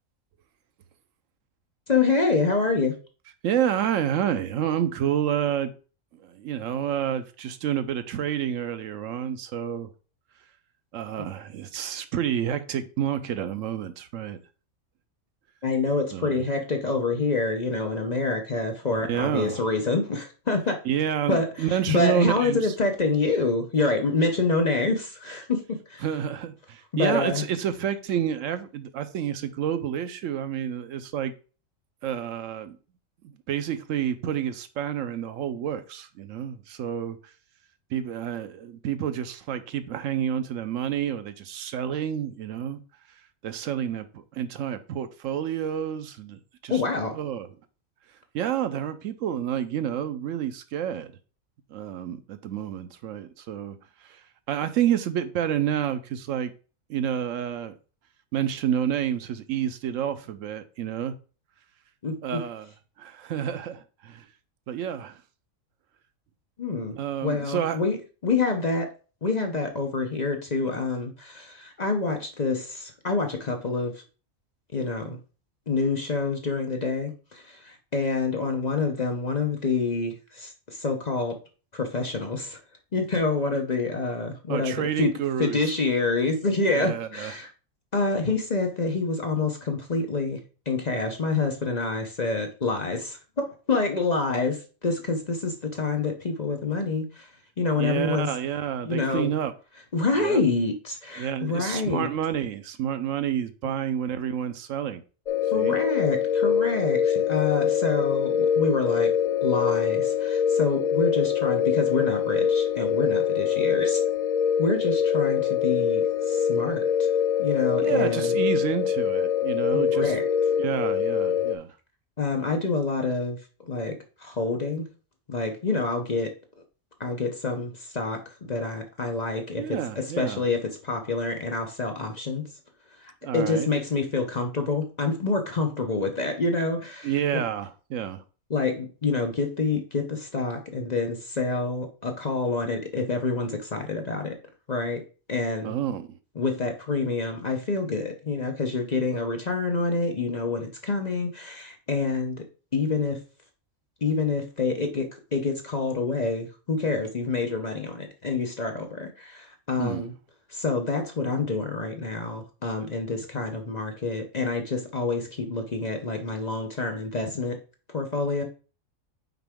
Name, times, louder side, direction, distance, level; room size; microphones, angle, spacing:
voice 1, 1.9-2.9 15.6-20.8 21.3-26.0 26.9-27.4 46.7-47.2 62.0-62.4 66.6-66.9 67.2-68.0 68.2-68.9 69.2-73.9 74.7-75.2 75.7-81.4 81.7-82.6 82.9-85.1 85.4-87.5 87.9-90.4 90.7-97.3 97.6-98.3 98.8-99.3 99.9-102.1 105.5-109.1 109.4-114.0 114.6-117.1 117.4-118.4 119.7-120.2 122.2-123.4 123.7-124.9 125.3-126.3 127.0-132.4 133.3-137.4 138.5-144.3 144.7-145.0 145.3-145.7 146.4-152.4 152.7-153.2 154.0-155.1 155.3-160.1 160.5-167.6 167.9-168.4, left 3 dB, 40° left, 0.7 m, -27 dB
voice 2, 3.4-5.7 6.1-9.9 10.9-14.4 16.1-16.5 18.9-19.6 20.8-22.7 26.0-31.3 32.0-32.8 33.2-37.3 37.9-42.8 43.4-46.8 47.2-47.5 48.3-51.1 51.7-56.5 56.9-57.8 58.3-61.2 62.2-62.7 63.0-64.3 64.7-65.2 67.0-67.8 84.5-85.7 86.7-87.3 97.8-99.5 100.1-100.4 101.2-105.0 105.4-105.8 117.8-120.2 120.6-121.7 129.5-130.4 133.2-133.7 137.0-138.2 145.6-146.2 159.8-160.0, right 9 dB, 75° right, 1.0 m, -29 dB
sound 1, 105.3-121.5, left 8 dB, 65° left, 0.3 m, -24 dB
5.9 x 4.6 x 3.5 m
omnidirectional pair, 1.4 m